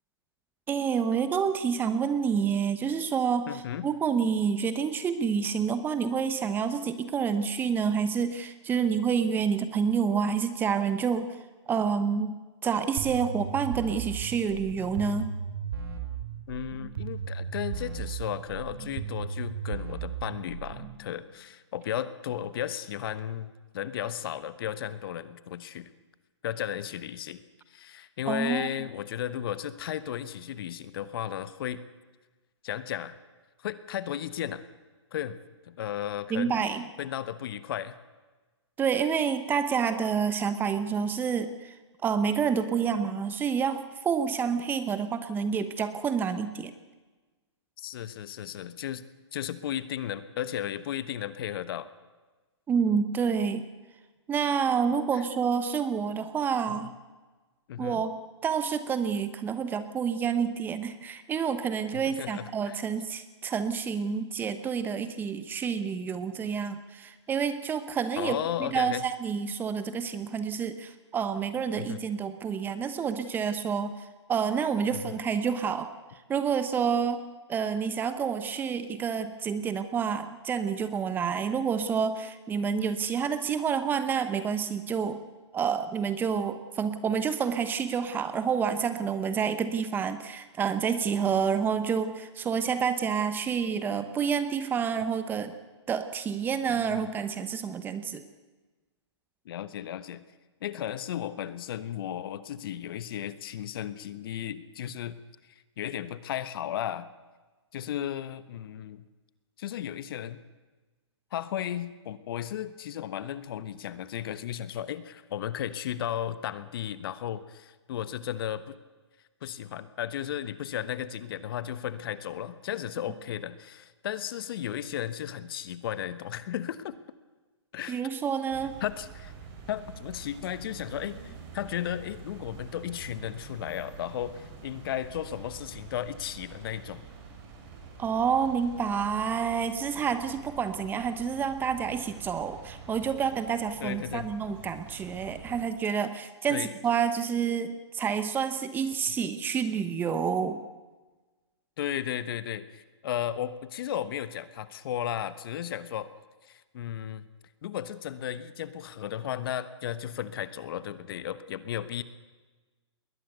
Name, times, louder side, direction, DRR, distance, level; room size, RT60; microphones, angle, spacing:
voice 1, 0.7-11.4 11.7-12.4 12.6-15.3 28.3-28.7 36.3-36.8 38.8-41.7 42.0-46.7 52.7-53.6 54.3-56.9 57.8-58.2 58.4-73.9 74.3-75.9 76.3-77.2 77.5-85.2 85.5-95.5 95.9-98.2 127.9-128.8 138.0-150.6, right 6 dB, 15° right, 11 dB, 1.0 m, -28 dB
voice 2, 3.5-3.9 16.5-25.9 26.4-27.4 27.7-31.8 32.6-33.2 33.6-34.6 35.1-35.4 35.7-36.6 37.0-37.9 47.8-49.0 49.3-51.9 55.1-55.2 56.7-56.9 57.7-58.0 61.9-62.8 68.2-69.0 71.8-72.0 74.9-75.1 96.7-97.1 99.4-100.2 100.6-105.2 105.5-107.1 107.7-109.0 109.6-110.4 111.3-118.8 119.4-127.0 127.7-128.0 128.8-129.3 129.7-137.0 143.8-144.3 146.5-146.7 151.8-156.1 156.4-157.3 157.6-162.0, left 10 dB, 50° left, 15 dB, 1.2 m, -34 dB
sound 1, 13.0-21.0, right 7 dB, 55° right, 4.1 m, -36 dB
sound 2, 128.5-145.6, right 5 dB, 35° right, 5.0 m, -46 dB
21.0 x 18.5 x 8.1 m, 1.3 s
hypercardioid pair, 145°, 15 cm